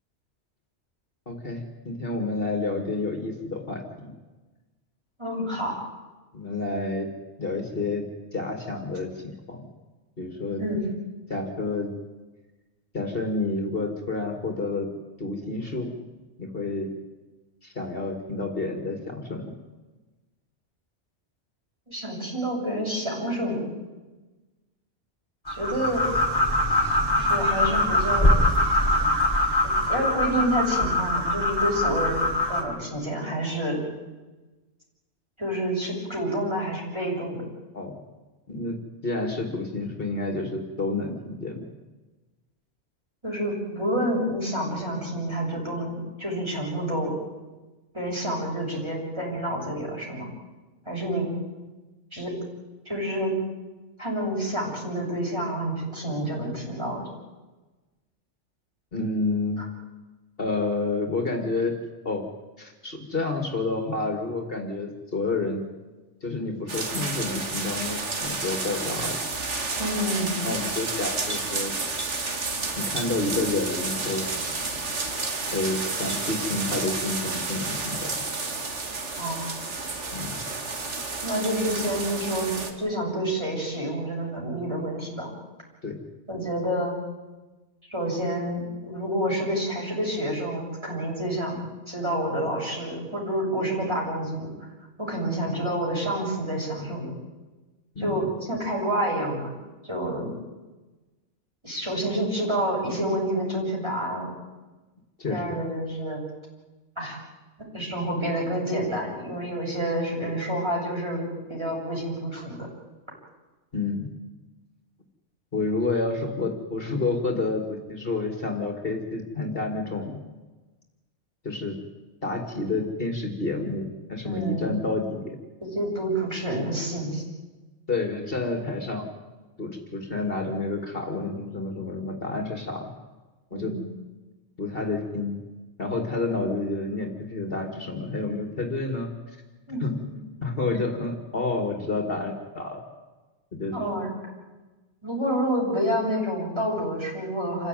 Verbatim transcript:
OK，今天我们来聊点有意思的话题，嗯，好，我们来聊一些假想的情况，比如说，嗯假设假设你如果突然获得了读心术，你会想要听到别人在想什么？我想听到别人想什么，觉得我还是比较，但是不一定看情况，就是对所有人的体检还是就是是主动的还是被动的？哦，那既然是读心术，应该就是都能听见吧？就是不论你想不想听，它就都能，就是全部都别人想的就直接在你脑子里了，是吗？还是你只就是看到你想听的对象，然后你去听就能听到的？嗯，呃，我感觉哦，说这样说的话，如果感觉所有人就是你不说听就能听到，那岂不是爆炸了？嗯，那我们就假设说，你看到一个人，然后呃想去听他的心声就能听到。哦。嗯，那这个就先是说最想对谁使用这个能力的问题吧。对，我觉得，首先，如果我是个还是个学生，我肯定最想知道我的老师，或者我是个打工族，我肯定想知道我的上司在想什么，嗯就像开挂一样嘛。就首先是知道一些问题的正确答案，第确实，二个就是，啊，生活变得更简单，因为有一些人说话就是比较不清不楚的。嗯，我如果要是获我如果获得了读心术，我会想到可以去参加那种就是答题的电视节目，那什么一嗯，站到底，直接读主持人的心。对，就站在台上，主持主持人拿着那个卡问什么什么什么什么，答案是啥？我就嗯，读他的心，然后他的脑子里就念出题的答案是什么，他有没有猜对呢？然后我就嗯，哦，我知道答案是啥了。我觉得哦，如果如果不要那种道德束缚的话，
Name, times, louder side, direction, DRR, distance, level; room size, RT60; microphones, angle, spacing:
voice 1, 1.3-4.1 6.3-7.1 7.4-8.1 8.3-9.6 10.2-10.6 11.3-11.9 12.9-14.9 15.2-15.9 16.4-16.9 17.6-19.6 37.7-38.0 38.5-38.8 39.0-41.7 58.9-59.6 60.4-61.8 62.0-62.3 62.6-65.6 66.2-69.2 70.4-71.7 72.8-74.2 75.5-78.2 80.1-80.4 85.8-86.0 97.9-98.2 105.2-105.6 113.7-114.1 115.5-120.2 121.4-121.8 122.2-125.4 127.9-129.0 129.6-132.9 133.5-133.7 134.6-135.4 135.8-139.4 139.8-139.9 140.4-142.8 143.6-143.7, left 3 dB, 50° left, 4 dB, 2.7 m, -29 dB
voice 2, 5.2-5.7 10.6-10.9 21.9-23.7 25.5-26.0 27.3-28.3 28.8-29.1 29.6-33.8 35.4-37.4 43.2-47.1 47.9-50.3 50.9-51.2 52.1-52.3 52.9-53.3 54.0-57.0 69.8-70.5 79.2-79.6 81.2-85.3 86.3-87.0 87.9-94.5 95.0-97.1 98.0-99.5 99.8-100.3 101.6-104.3 105.3-106.2 107.0-107.2 107.7-112.7 124.2-124.7 125.6-127.3 133.5-133.9 139.7-139.9 143.7-144.1 145.0-147.7, right 1 dB, 25° right, -3 dB, 7.2 m, -28 dB
sound 1, 25.5-32.6, left 1 dB, 20° left, 5.4 m, -23 dB
sound 2, 66.7-82.7, right 3 dB, 75° right, 2.3 m, -31 dB
27.5 x 15.5 x 9.3 m, 1.2 s
omnidirectional pair, 1.2 m